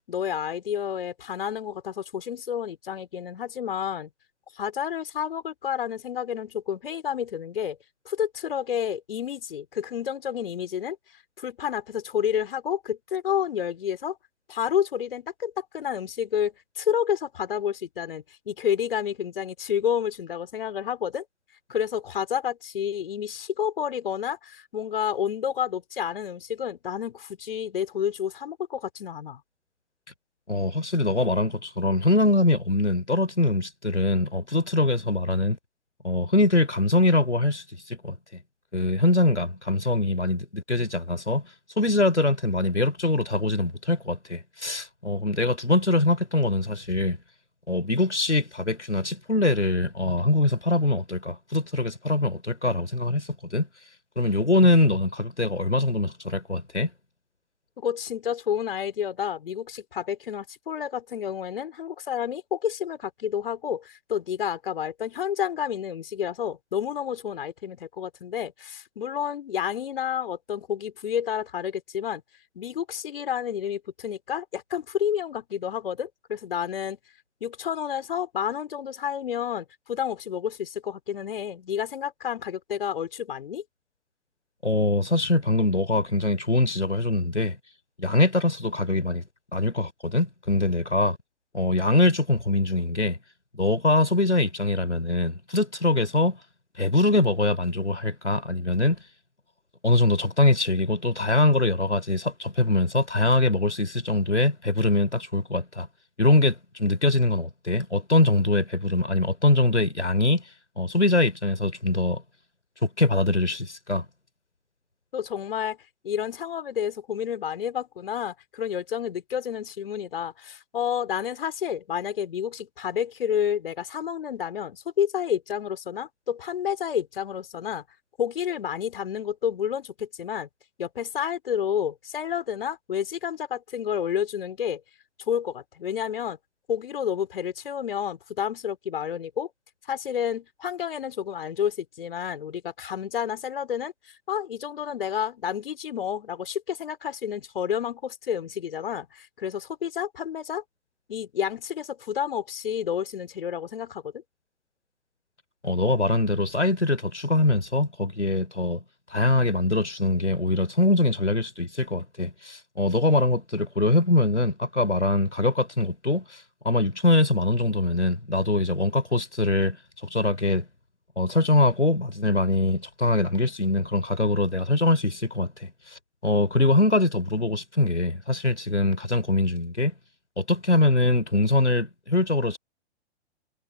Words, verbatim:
너의 아이디어에 반하는 것 같아서 조심스러운 입장이기는 하지만 과자를 사 먹을까라는 생각에는 조금 회의감이 드는 게 푸드트럭의 이미지, 그 긍정적인 이미지는 불판 앞에서 조리를 하고 그 뜨거운 열기에서 바로 조리된 따끈따끈한 음식을 트럭에서 받아볼 수 있다는 이 괴리감이 굉장히 즐거움을 준다고 생각을 하거든. 그래서 과자같이 이미 식어버리거나 뭔가 온도가 높지 않은 음식은 나는 굳이 내 돈을 주고 사 먹을 것 같지는 않아. 어, 확실히 너가 말한 것처럼 현장감이 없는 떨어지는 음식들은 어, 푸드트럭에서 말하는 어, 흔히들 감성이라고 할 수도 있을 것 같아. 그 현장감, 감성이 많이 느, 느껴지지 않아서 소비자들한테는 많이 매력적으로 다가오지는 못할 것 같아. 어, 그럼 내가 두 번째로 생각했던 거는 사실 어, 미국식 바베큐나 치폴레를 어, 한국에서 팔아보면 어떨까? 푸드트럭에서 팔아보면 어떨까라고 생각을 했었거든. 그러면 요거는 너는 가격대가 얼마 정도면 적절할 것 같아? 그거 진짜 좋은 아이디어다. 미국식 바베큐나 치폴레 같은 경우에는 한국 사람이 호기심을 갖기도 하고 또 네가 아까 말했던 현장감 있는 음식이라서 너무너무 좋은 아이템이 될 것 같은데 물론 양이나 어떤 고기 부위에 따라 다르겠지만 미국식이라는 이름이 붙으니까 약간 프리미엄 같기도 하거든. 그래서 나는 육천 원에서 만 원 정도 사이면 부담 없이 먹을 수 있을 것 같기는 해. 네가 생각한 가격대가 얼추 맞니? 어, 사실 방금 너가 굉장히 좋은 지적을 해줬는데, 양에 따라서도 가격이 많이 나뉠 것 같거든? 근데 내가, 어, 양을 조금 고민 중인 게, 너가 소비자의 입장이라면은, 푸드트럭에서 배부르게 먹어야 만족을 할까? 아니면은, 어느 정도 적당히 즐기고 또 다양한 거를 여러 가지 서- 접해보면서 다양하게 먹을 수 있을 정도의 배부르면 딱 좋을 것 같아. 이런 게 좀 느껴지는 건 어때? 어떤 정도의 배부름, 아니면 어떤 정도의 양이, 어, 소비자의 입장에서 좀 더 좋게 받아들여질 수 있을까? 너 정말 이런 창업에 대해서 고민을 많이 해봤구나. 그런 열정이 느껴지는 질문이다. 어, 나는 사실 만약에 미국식 바베큐를 내가 사 먹는다면 소비자의 입장으로서나 또 판매자의 입장으로서나 고기를 많이 담는 것도 물론 좋겠지만 옆에 사이드로 샐러드나 외지 감자 같은 걸 올려주는 게 좋을 것 같아. 왜냐하면 고기로 너무 배를 채우면 부담스럽기 마련이고 사실은 환경에는 조금 안 좋을 수 있지만 우리가 감자나 샐러드는 아, 이 정도는 내가 남기지 뭐, 라고 쉽게 생각할 수 있는 저렴한 코스트의 음식이잖아. 그래서 소비자, 판매자, 이 양측에서 부담 없이 넣을 수 있는 재료라고 생각하거든. 어, 너가 말한 대로 사이드를 더 추가하면서 거기에 더 다양하게 만들어주는 게 오히려 성공적인 전략일 수도 있을 것 같아. 어, 너가 말한 것들을 고려해보면은 아까 말한 가격 같은 것도 아마 육천 원에서 만 원 정도면은 나도 이제 원가 코스트를 적절하게 어, 설정하고 마진을 많이 적당하게 남길 수 있는 그런 가격으로 내가 설정할 수 있을 것 같아. 어, 그리고 한 가지 더 물어보고 싶은 게 사실 지금 가장 고민 중인 게 어떻게 하면은 동선을 효율적으로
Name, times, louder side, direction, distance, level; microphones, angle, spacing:
voice 1, 0.1-4.1 4.5-7.8 8.0-11.0 11.4-14.2 14.5-21.2 21.7-29.4 57.8-72.2 72.5-77.0 77.4-83.6 115.1-115.8 116.0-127.8 128.2-130.5 130.8-134.8 135.3-136.4 136.7-139.5 139.9-150.6 151.1-154.2, left 9 dB, 55° left, 4.8 m, -30 dB
voice 2, 30.5-35.6 36.0-38.2 38.7-41.4 41.8-47.2 47.7-53.7 54.2-56.9 84.6-87.6 88.0-89.2 89.5-91.2 91.5-93.2 93.5-96.4 96.8-99.0 99.8-105.9 106.2-110.5 110.8-112.2 112.8-114.1 155.6-158.8 159.1-169.8 170.0-170.7 171.2-179.9 180.4-182.6, left 2 dB, 80° left, 3.9 m, -23 dB
figure-of-eight pair, 115°, 34 cm